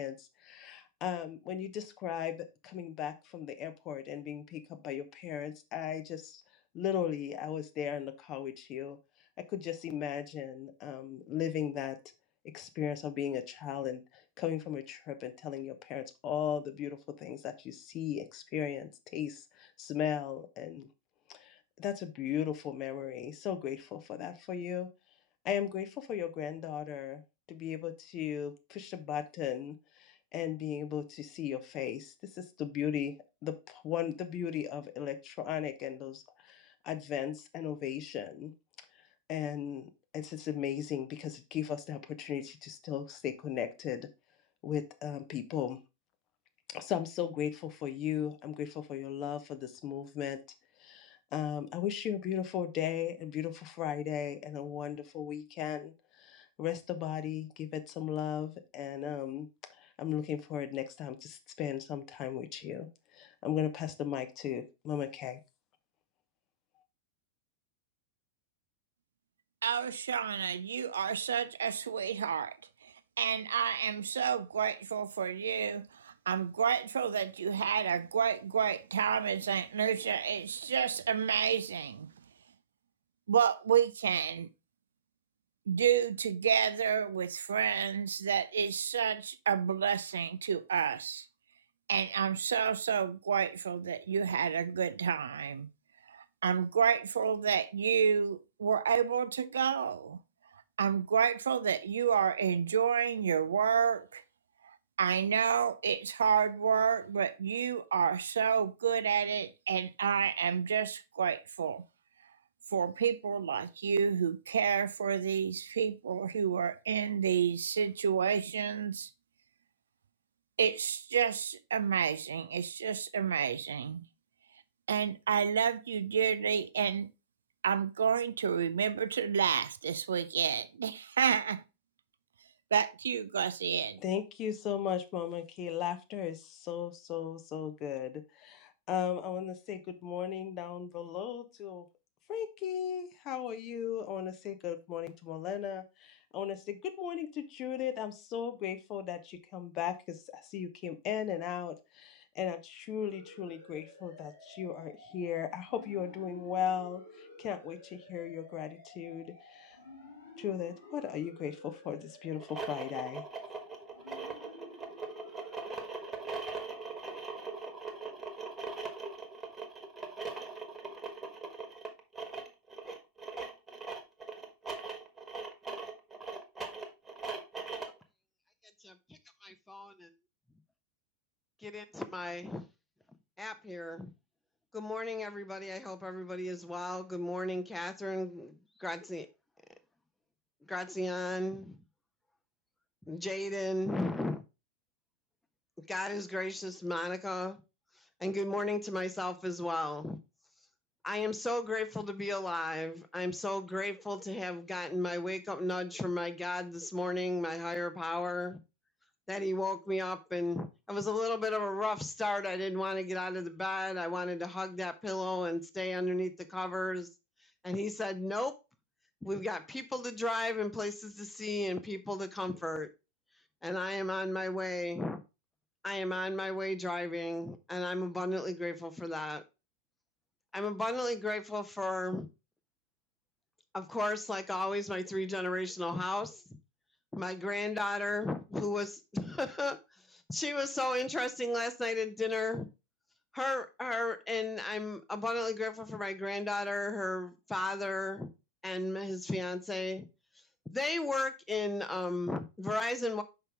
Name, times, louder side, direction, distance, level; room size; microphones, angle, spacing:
voice 1, 0.0-6.4 6.7-9.0 9.5-12.0 12.5-20.9 21.3-24.9 25.4-27.2 27.5-33.1 33.4-38.5 39.3-44.1 44.6-45.8 46.7-50.4 50.8-59.5 59.8-65.4 134.0-141.9 142.3-159.8 160.4-163.2, left 9 dB, 35° left, 0.9 m, -37 dB
voice 2, 69.6-72.6 72.8-82.1 83.3-84.5 85.7-91.2 91.9-95.7 96.1-100.2 100.8-104.2 105.0-111.8 112.7-119.1 120.6-124.0 124.9-127.1 127.6-131.6 132.7-134.0, right 7 dB, 65° right, 0.4 m, -30 dB
sound 1, 153.0-169.4, left 2 dB, 75° left, 1.9 m, -53 dB
sound 2, 162.3-178.0, right 4 dB, 10° right, 1.5 m, -41 dB
voice 3, 179.4-180.1 181.6-182.7 183.4-184.1 184.7-188.5 188.8-189.3 190.7-191.8 193.1-194.4 195.9-197.6 198.2-200.2 201.0-208.6 209.3-217.1 217.6-218.5 219.2-222.9 223.6-225.2 225.8-229.4 230.5-232.3 233.7-236.4 237.1-239.8 240.1-242.7 243.3-248.3 248.6-250.1 250.7-253.2, left 2 dB, 5° left, 0.8 m, -35 dB
5.6 x 5.6 x 3.5 m
figure-of-eight pair, 90°, 0 cm